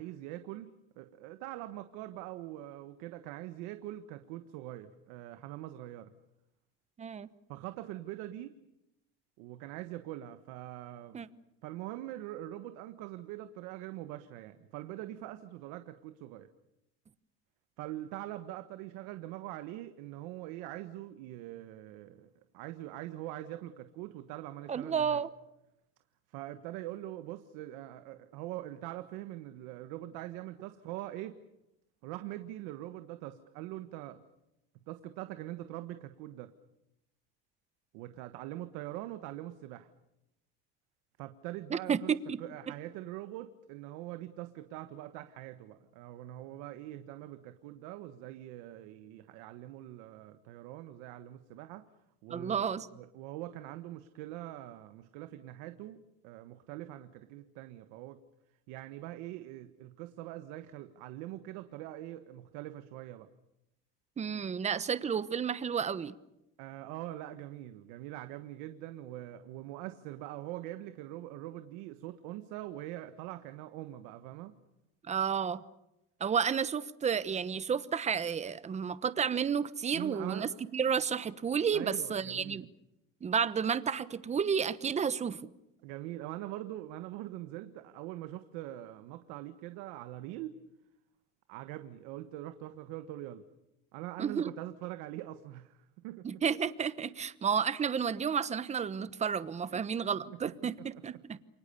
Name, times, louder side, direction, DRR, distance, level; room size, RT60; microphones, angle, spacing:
voice 1, 0.0-6.1 7.5-8.6 9.4-11.3 11.6-16.5 17.8-25.3 26.3-31.4 32.0-34.2 34.9-36.5 37.9-39.9 41.2-51.9 52.2-52.7 52.9-58.2 58.7-63.3 66.6-74.5 79.9-80.5 81.7-82.7 85.8-90.6 91.5-93.5 93.9-96.4 99.7-99.9 100.4-101.0, right 14 dB, 80° right, 9 dB, 1.5 m, -43 dB
voice 2, 24.7-25.3 41.7-42.4 52.3-52.9 64.2-66.1 75.0-75.6 76.2-82.7 83.2-85.5 94.2-94.5 96.2-101.4, right 7 dB, 25° right, 15 dB, 1.1 m, -31 dB
29.0 x 23.5 x 7.0 m, 0.89 s
cardioid pair, 130°, 29 cm